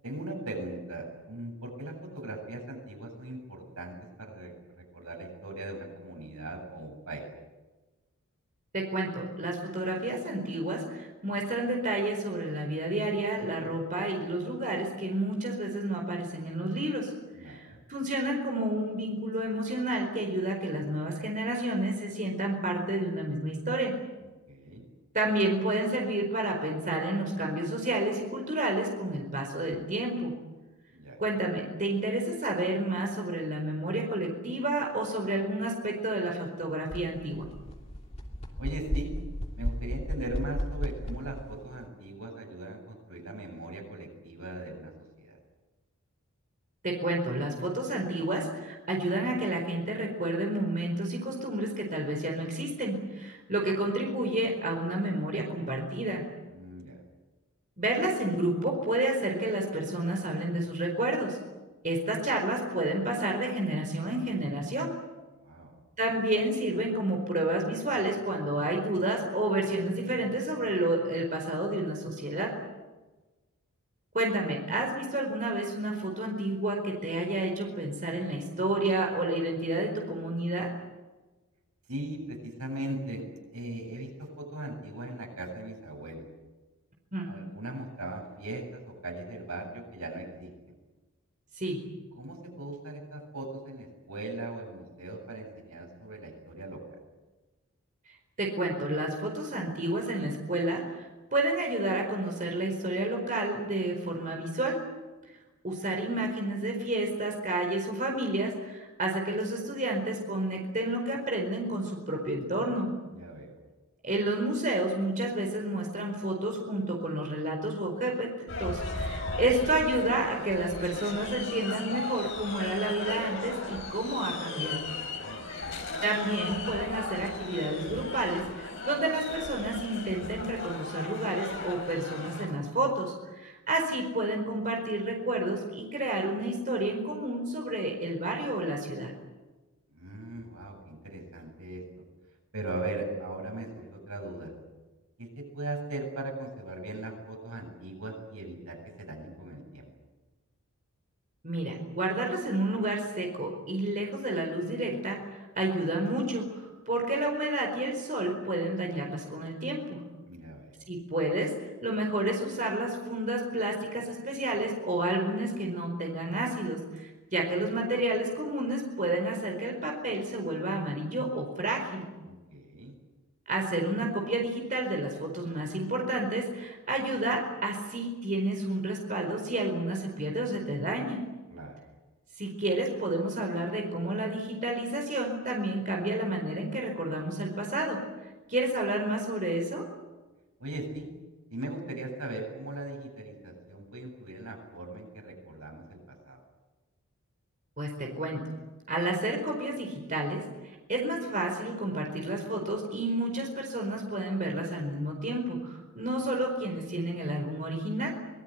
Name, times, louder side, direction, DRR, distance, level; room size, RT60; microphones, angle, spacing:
voice 1, 0.0-7.3 17.3-17.8 24.5-24.8 30.9-31.2 38.6-39.1 39.5-45.4 56.5-57.0 65.4-65.7 81.9-83.2 83.5-86.3 87.3-90.5 92.1-96.8 113.1-113.6 125.1-125.8 139.9-141.8 142.5-144.5 145.2-149.9 160.3-160.8 172.3-172.9 181.5-181.8 190.6-191.1 191.5-196.0 196.2-196.4, right 2 dB, 85° right, 2 dB, 7.8 m, -39 dB
voice 2, 8.7-17.1 17.4-23.9 25.1-30.3 31.2-37.5 46.8-56.2 57.8-61.4 61.8-64.9 66.0-72.5 74.1-80.7 87.1-87.4 91.6-91.8 98.4-104.8 105.6-112.9 114.0-118.3 118.6-124.9 126.0-139.1 151.4-155.2 155.6-160.0 160.9-161.5 161.8-172.1 173.5-181.2 182.4-188.0 188.5-189.8 197.8-198.4 198.9-200.4 200.9-208.1, right 1 dB, 35° right, 1 dB, 4.6 m, -30 dB
sound 1, 36.9-37.0 37.4-41.5, equal, 30° left, 3.1 m, -34 dB
sound 2, 118.5-132.5, left 3 dB, 55° left, 4.8 m, -37 dB
25.0 x 20.5 x 9.5 m, 1.2 s
head